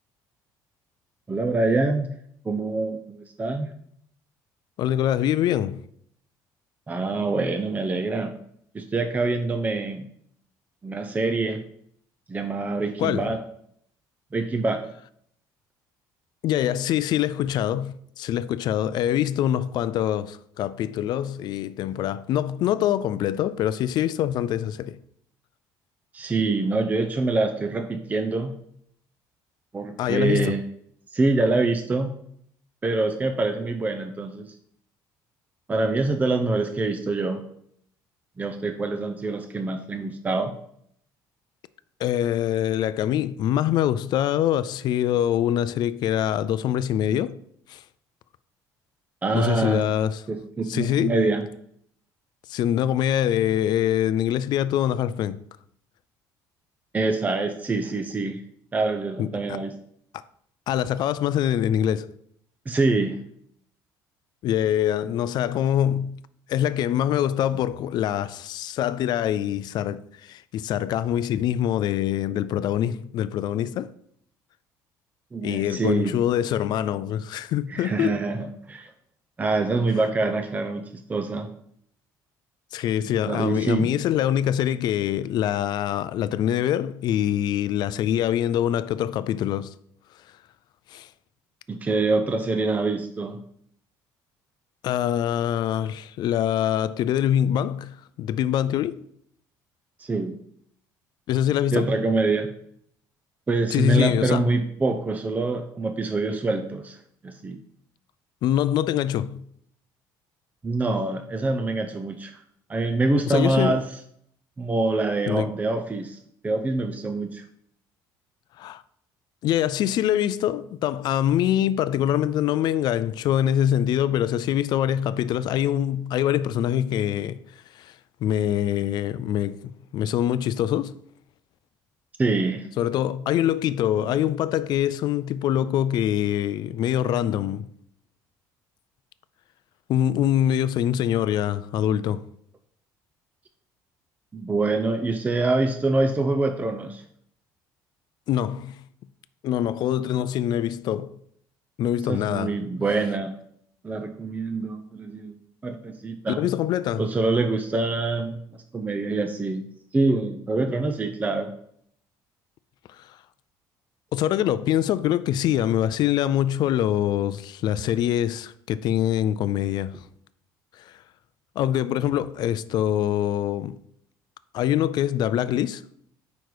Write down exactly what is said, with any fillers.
Hola Brian, ¿cómo, cómo están? Hola Nicolás, bien, bien. Ah, bueno, me alegra. Yo estoy acá viéndome una serie llamada Breaking ¿Cuál? Bad. Breaking Bad. Ya, ya, sí, sí, la he escuchado. Sí, la he escuchado. He visto unos cuantos capítulos y temporadas. No, no todo completo, pero sí, sí he visto bastante de esa serie. Sí, no, yo de hecho me la estoy repitiendo Ah, ¿ya la has visto? porque sí, ya la he visto, pero es que me parece muy buena. Entonces, para mí esa es de las mejores que he visto yo. ¿Y a usted cuáles han sido las que más le han gustado? Eh, la que a mí más me ha gustado ha sido una serie que era Dos hombres y medio. No sé si Ah, que las... es, que es Sí, una sí. comedia. Sí, una comedia de... En inglés sería Two and a Half Men. Esa es, sí, sí, sí. Claro, yo también la he visto. Ah, las acabas más en, en inglés. Sí, Eh, no sé, como es la que más me ha gustado por cu- la sátira y, sar- y sarcasmo y cinismo de- del protagonismo, del protagonista y eh, el conchudo sí. de su hermano, pues. Ah, esa es muy bacana, claro, muy chistosa. Sí, sí, a, a Charlie mí, a mí esa es Sheen. la única serie que la, la terminé de ver y la seguía viendo una que otros capítulos. ¿Y qué otra serie ha visto? Ah, la teoría del Big Bang, The Big Bang Theory, Sí. ¿esa sí la has ¿Qué otra visto? comedia? Pues Sí, sí, me sí, la, o pero sea, muy poco, solo como episodios sueltos, así. no, no te enganchó. No, esa no me enganchó mucho. A mí me O gusta sea, yo soy... más como la de O- The Office. The Office me gustó mucho. Ya, ya, sí, sí lo he visto. Tam- A mí particularmente no me enganchó en ese sentido, pero o sea, sí he visto varios capítulos. Hay un, hay varios personajes que me, me, me son muy chistosos. Sí. Sobre todo, hay un loquito, hay un pata que es un tipo loco que medio random. Un, un medio se- un señor ya adulto. Bueno, ¿y usted ha visto, no ha visto Juego de Tronos? No, no, no, Juego de Tronos sí no he visto. No he visto Esa es muy nada. buena, la recomiendo, pero sí es ¿La has visto fuertecita. O completa? solo le gustan las comedias y así. Sí, Juego de Tronos, sí, claro. O sea, ahora que lo pienso, creo que sí, a me vacila mucho los, las series que tienen comedia. Aunque, por ejemplo, esto. Hay uno que es The Blacklist.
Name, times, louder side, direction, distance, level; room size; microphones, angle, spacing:
voice 1, 1.3-2.1 2.4-3.7 6.9-8.3 8.7-10.0 10.8-11.6 12.3-13.4 14.3-14.8 26.1-28.5 29.7-30.6 31.1-32.1 32.8-34.5 35.7-37.4 38.4-40.5 49.2-49.8 50.3-51.4 56.9-58.4 58.7-59.7 62.7-63.2 75.3-76.1 77.7-78.9 79.4-80.8 81.1-81.5 83.0-83.9 91.7-93.4 100.0-100.4 101.7-102.5 103.5-107.0 107.2-107.6 110.6-112.4 112.7-113.8 114.6-116.2 116.4-117.4 132.2-132.7 144.3-147.0 152.1-153.3 153.8-156.4 157.0-159.6 159.9-161.5, right 3 dB, 20° right, 0.5 m, -25 dB
voice 2, 4.8-5.8 13.0-13.3 16.4-25.0 30.0-30.6 42.0-47.4 47.7-47.8 49.3-50.2 50.7-51.2 52.5-55.4 59.2-59.6 60.1-60.2 60.7-62.1 64.4-66.2 66.5-73.9 75.4-78.2 82.7-89.7 90.9-91.1 94.8-99.0 101.3-102.0 103.7-104.4 108.4-109.5 113.3-113.8 115.3-115.5 118.6-118.8 119.4-127.4 127.7-127.9 128.2-129.6 129.9-130.9 132.8-137.7 139.9-142.2 148.3-148.8 149.4-151.2 151.8-152.6 156.3-157.1 163.0-163.1 164.1-170.0 170.8-171.0 171.6-173.8 174.5-175.8, left 11 dB, 60° left, 0.3 m, -24 dB
5.2 x 4.6 x 4.6 m
cardioid pair, 100°, 8 cm